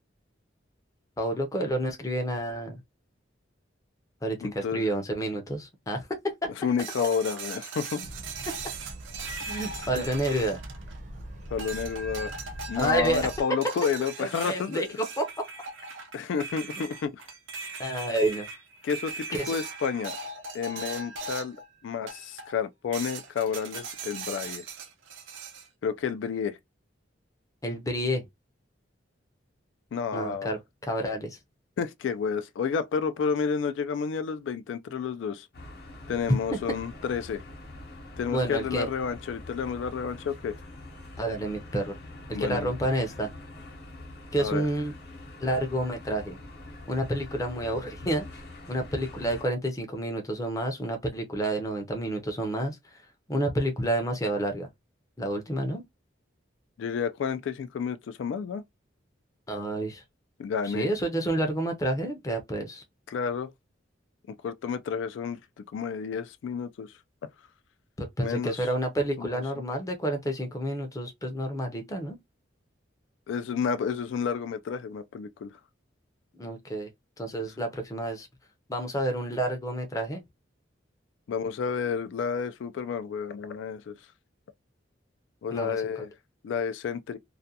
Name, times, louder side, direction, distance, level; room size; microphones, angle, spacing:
voice 1, 1.2-2.8 4.2-6.1 6.4-6.5 9.5-10.6 12.8-13.3 14.2-15.3 17.8-18.5 19.3-19.5 27.6-28.2 30.1-31.4 38.3-38.9 41.2-42.0 42.4-43.3 44.3-44.9 45.4-46.4 46.9-48.3 48.7-53.0 53.3-54.7 55.2-55.8 59.5-60.0 60.6-62.8 68.0-72.2 76.3-76.9 77.2-78.3 78.7-80.2 85.5-85.8, right 1 dB, 20° left, 0.5 m, -29 dB
voice 2, 4.4-4.9 6.6-8.1 11.5-12.4 12.7-14.9 16.1-17.2 18.8-20.1 20.5-21.6 21.8-24.6 25.8-26.6 29.9-30.5 31.8-35.5 36.1-37.4 38.2-40.6 42.3-42.7 44.4-44.7 56.8-58.6 60.4-60.9 63.1-63.5 64.3-66.9 68.2-68.6 69.2-69.4 73.3-75.5 81.3-84.0 85.4-86.1 86.4-87.2, left 6 dB, 75° left, 0.3 m, -30 dB
sound 1, 6.8-11.2 11.6-21.7 22.1-22.6 22.9-25.7, right 4 dB, 85° right, 0.6 m, -39 dB
sound 2, 8.0-13.4, right 1 dB, 40° right, 0.6 m, -42 dB
sound 3, 35.5-49.4, left 2 dB, 55° left, 0.7 m, -44 dB
2.4 x 2.1 x 2.7 m
head